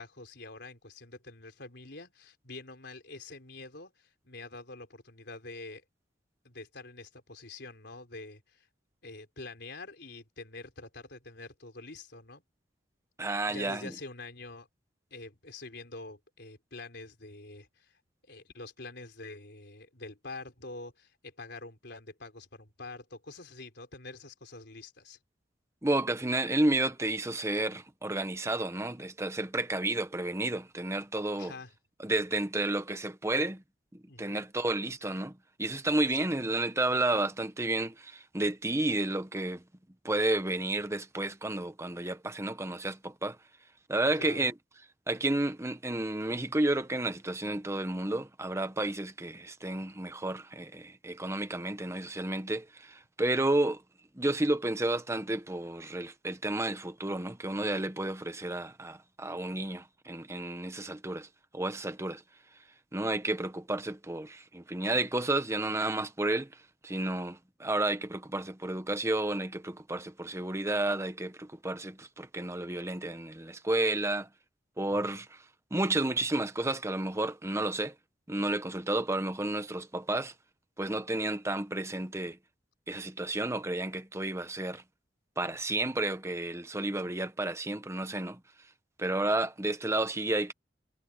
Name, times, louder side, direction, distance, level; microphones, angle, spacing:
voice 1, 0.0-5.8 6.4-8.7 9.0-12.4 13.2-14.7 15.1-18.0 18.3-25.2 31.3-31.7 34.1-34.4 36.1-36.3 44.2-44.5 74.9-75.2, left 3 dB, 60° left, 4.6 m, -46 dB
voice 2, 13.2-13.9 25.8-31.5 32.0-33.6 33.9-39.6 40.0-43.4 43.9-44.5 45.1-53.8 54.1-61.3 61.5-62.2 62.9-66.5 66.8-74.3 74.8-75.4 75.7-77.9 78.3-80.3 80.8-82.4 82.9-84.8 85.4-88.4 89.0-90.5, right 2 dB, 15° right, 1.1 m, -31 dB
head